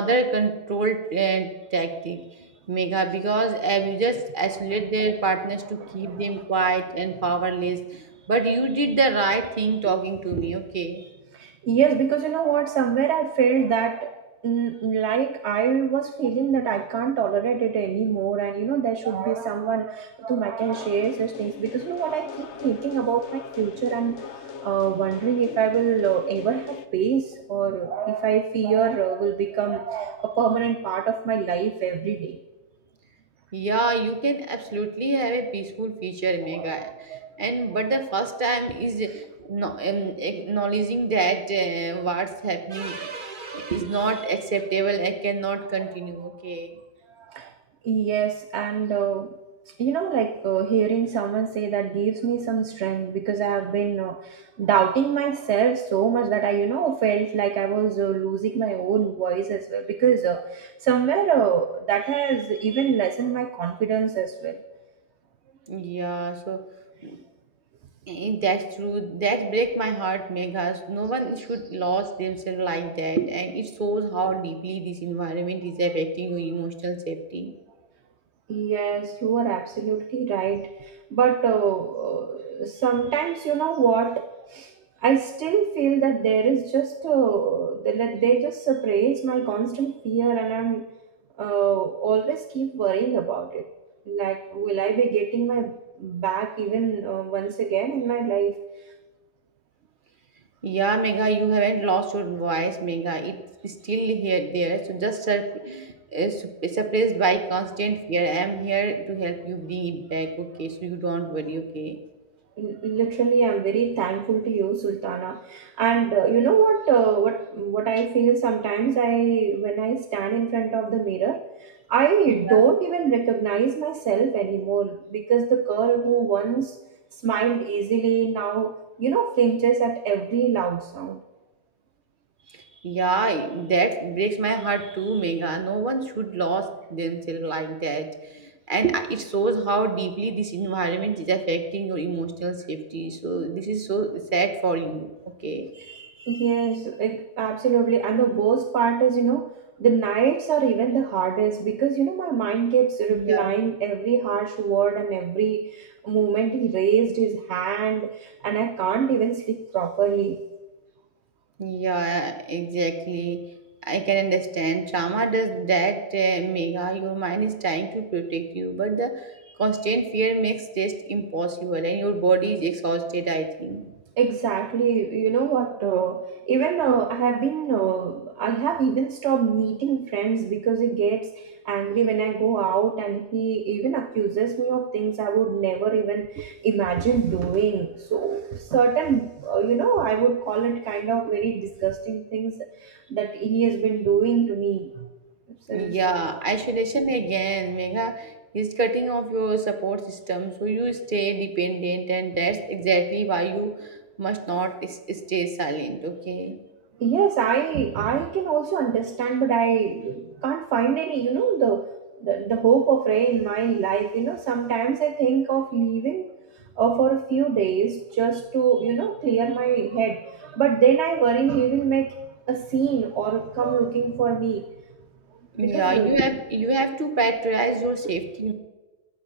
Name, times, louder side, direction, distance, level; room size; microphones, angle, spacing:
voice 1, 0.0-2.2 2.7-11.1 33.5-46.7 65.7-66.6 67.0-67.2 68.1-77.5 100.6-103.4 103.6-112.0 122.4-122.6 132.8-145.1 145.4-146.6 153.1-153.5 161.6-163.4 163.8-169.3 169.6-173.8 195.7-206.6 225.5-228.5, right 4 dB, 45° right, 1.3 m, -26 dB
voice 2, 5.8-6.3 6.6-6.7 11.3-14.2 14.4-32.4 36.5-37.3 47.3-47.5 47.8-49.4 49.7-64.6 71.5-71.9 78.5-84.7 85.0-90.8 91.4-93.7 94.1-95.7 96.0-98.9 112.6-126.8 127.1-128.7 129.0-131.2 146.3-149.5 149.8-160.5 174.2-195.1 195.7-196.0 207.0-211.9 212.2-216.4 216.8-222.2 222.5-224.7 225.6-226.1, right 8 dB, 75° right, 1.0 m, -23 dB
sound 1, 20.6-26.9, left 6 dB, 80° left, 1.1 m, -39 dB
14.0 x 9.6 x 6.6 m
omnidirectional pair, 1.2 m